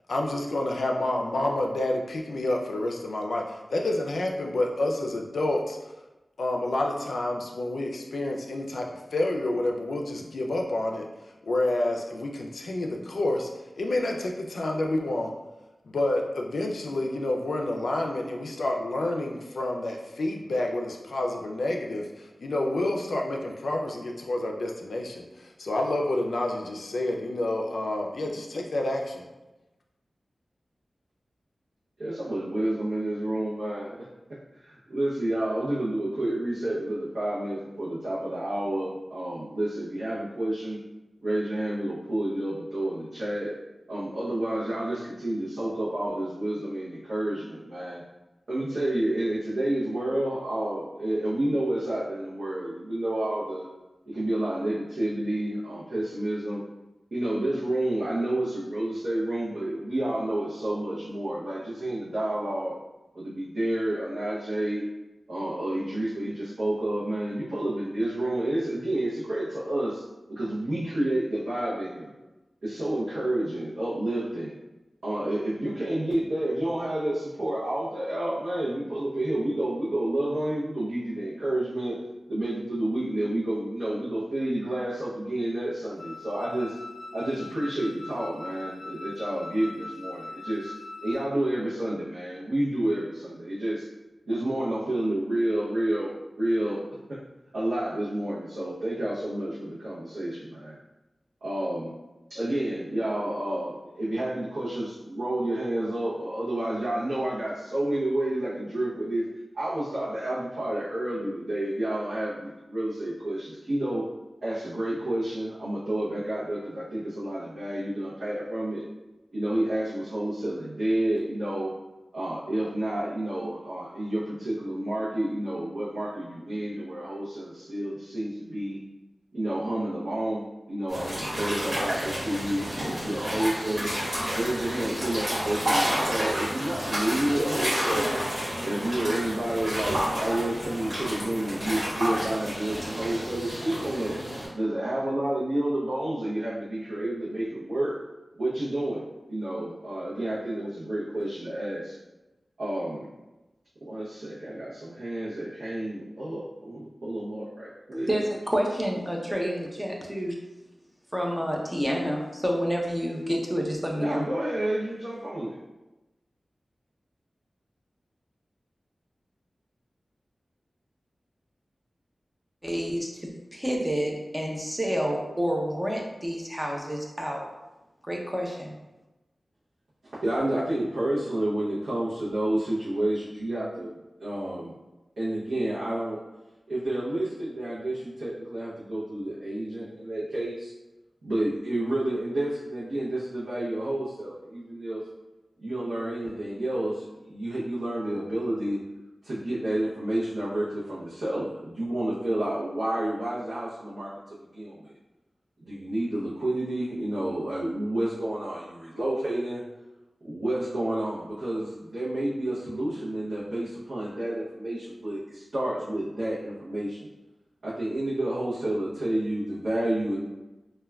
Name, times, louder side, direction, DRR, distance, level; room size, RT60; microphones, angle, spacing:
voice 1, 0.1-5.8 6.4-11.1 11.4-13.5 13.8-15.3 15.8-29.3, left 1 dB, 80° left, 1 dB, 0.3 m, -29 dB
voice 2, 32.0-40.8 41.2-43.5 43.9-48.0 48.5-53.7 54.1-56.6 57.1-62.8 63.1-64.8 65.3-70.0 70.3-72.1 72.6-74.5 75.0-82.0 82.3-86.8 87.1-90.7 91.0-93.9 94.3-96.8 97.1-97.2 97.5-100.8 101.4-101.9 102.3-109.2 109.5-114.1 114.4-118.8 119.3-121.7 122.1-128.8 129.3-133.9 134.3-138.2 138.6-144.2 144.5-148.0 148.3-149.0 149.3-152.0 152.6-153.1 153.8-158.1 164.0-165.6 180.0-184.7 185.2-186.2 186.7-190.7 191.2-195.0 195.6-198.8 199.2-204.9 205.6-209.6 210.2-217.0 217.6-220.2, right 1 dB, 75° right, -10 dB, 0.6 m, -30 dB
Wind instrument woodwind instrument, 86.0-91.3, left 2 dB, 25° left, 0.7 m, -42 dB
sound 1, 130.9-144.5, equal, 45° right, 1.4 m, -30 dB
voice 3, 158.1-160.4 161.1-164.3 172.6-177.5 178.0-178.7, equal, 10° right, -1 dB, 0.5 m, -29 dB
3.3 x 2.2 x 2.2 m, 1.0 s
wide cardioid pair, 65°, 0 cm